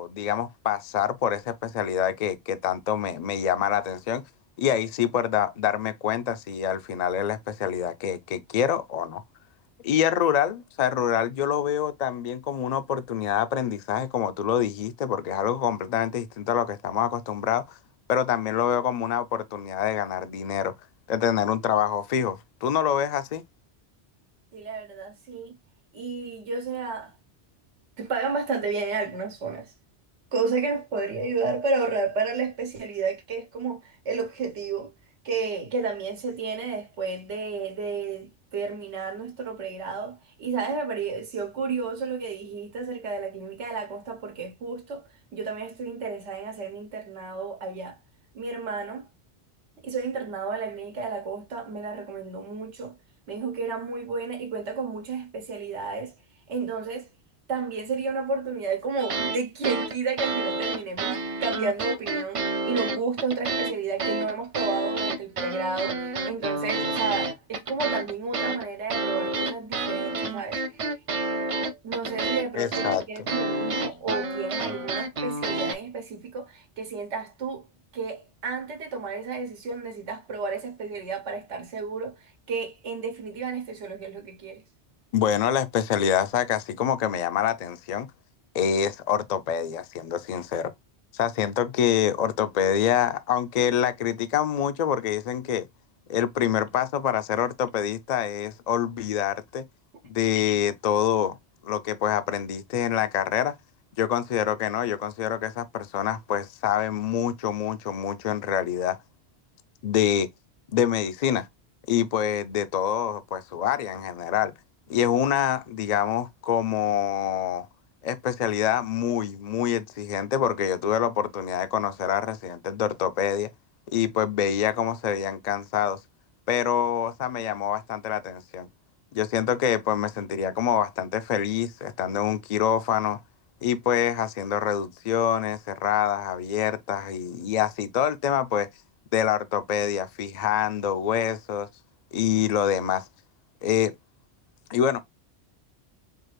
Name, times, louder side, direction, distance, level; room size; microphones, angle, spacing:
voice 1, 0.0-4.2 4.6-9.2 9.8-17.6 18.1-20.7 21.1-23.4 72.5-73.0 85.1-88.1 88.5-90.7 91.1-95.7 96.1-99.6 100.1-101.4 101.6-103.6 104.0-109.0 109.8-110.3 110.7-111.5 111.9-114.5 114.9-117.7 118.0-123.5 123.9-126.0 126.5-128.7 129.1-133.2 133.6-138.7 139.1-141.7 142.1-143.1 143.6-143.9 144.7-145.0, left 9 dB, 55° left, 0.4 m, -26 dB
voice 2, 24.5-25.5 25.9-27.1 28.0-29.7 30.3-34.9 35.2-47.9 48.3-49.1 49.8-52.9 53.3-56.1 56.5-57.1 57.5-70.6 71.8-77.7 77.9-82.2 82.5-84.6 100.2-100.3, right 4 dB, 85° right, 1.2 m, -31 dB
sound 1, 59.0-59.4 59.6-63.7 64.0-75.7, right 2 dB, 50° right, 0.4 m, -29 dB
4.5 x 2.4 x 3.2 m
omnidirectional pair, 1.2 m